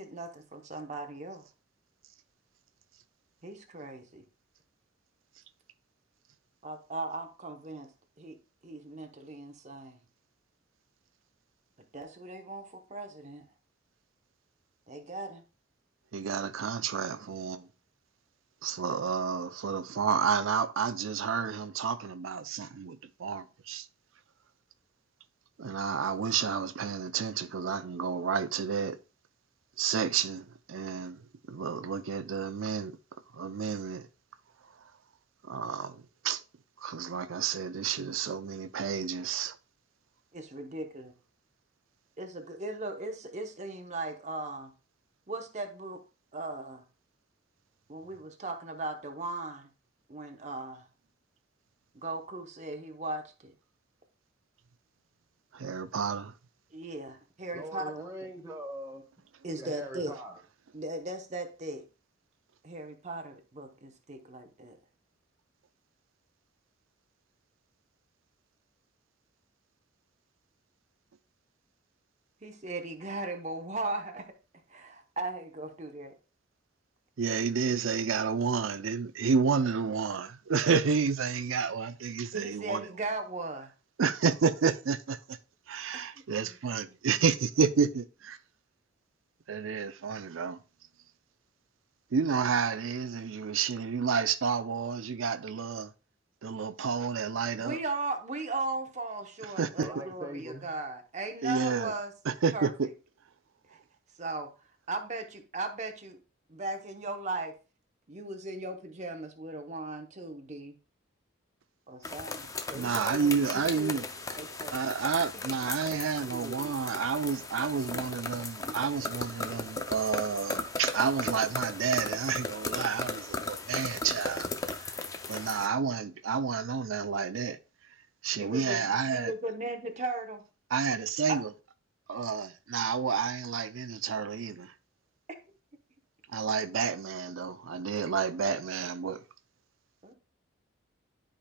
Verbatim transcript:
Get nothing from somebody else. He's crazy. I, I, I'm convinced he, he's mentally insane. But that's who they want for president. They got him. He got a contract for him. For uh for the farm, and I I just heard him talking about something with the farmers, and I, I wish I was paying attention because I can go right to that section and look, look at the amend, amendment. Um, because like I said, this shit is so many pages. It's ridiculous. It's a it's a, it's it seems like uh, what's that book uh. when we was talking about the wine, when uh, Goku said he watched it. Harry Potter? Yeah, Harry Lord Potter. Rings, uh, is that Harry thick. Potter. That, that's that thick. Harry Potter book is thick like that. He said he got him a wine. I ain't go through that. Yeah, he did say he got a wand. Didn't he? Wanted a wand. He said he got one. I think he said he, he said wanted. He got one. That's funny. That is funny though. You know how it is. If you shit, if you like Star Wars, you got the little, the little pole that light up. We all, we all fall short of the glory of God. Ain't none yeah. of us perfect. So I bet you, I bet you. Back in your life, you was in your pajamas with a wand too, D. Or something. Nah, I used, I used, I, I, nah, I ain't had no wand. I was, I was one of them. I was one of them. Uh, I was like my daddy. I ain't gonna lie. I was a little man child. But nah, I wasn't, I wasn't on nothing like that. Shit, we had, I had. The Ninja Turtle. I had a Sailor. Uh, nah, I, I ain't like Ninja Turtle either. I like Batman though. I did like Batman, but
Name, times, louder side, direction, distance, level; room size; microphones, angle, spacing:
voice 1, 0.0-1.4 3.4-4.2 6.6-7.9 8.2-8.4 8.6-10.0 11.9-13.4 14.9-15.4 40.3-41.1 42.2-44.7 45.3-46.0 46.3-46.8 47.9-49.7 50.1-50.9 52.0-53.5 56.7-57.9 59.4-60.2 60.7-61.8 62.6-64.8 72.4-74.3 74.7-76.1 82.3-83.7 85.9-86.8 97.6-102.1 102.5-102.7 104.2-104.5 104.9-106.2 106.5-107.6 108.1-110.7 111.9-112.5 114.4-114.7 115.9-116.0 118.6-118.8 128.3-128.8 129.1-130.4 131.3-131.4 140.0-140.1, right 2 dB, 35° right, 0.9 m, -37 dB
voice 2, 16.1-17.7 18.6-23.9 25.6-29.0 29.8-33.0 33.3-34.1 35.4-36.4 36.8-39.6 55.5-56.3 77.2-82.9 84.0-85.4 85.7-88.4 89.5-90.6 92.1-95.9 96.4-97.8 99.6-99.9 101.4-101.9 102.3-102.9 112.7-114.0 114.5-124.5 124.8-125.0 125.3-127.6 128.2-129.3 130.7-131.5 132.1-134.7 136.3-139.2, right 6 dB, 90° right, 0.5 m, -30 dB
voice 3, 57.5-59.0 59.6-60.4 99.8-100.7 112.7-114.1 116.2-116.8, right 1 dB, 15° right, 1.0 m, -41 dB
sound 1, 112.0-125.7, left 3 dB, 15° left, 0.4 m, -37 dB
11.5 x 5.1 x 2.2 m
head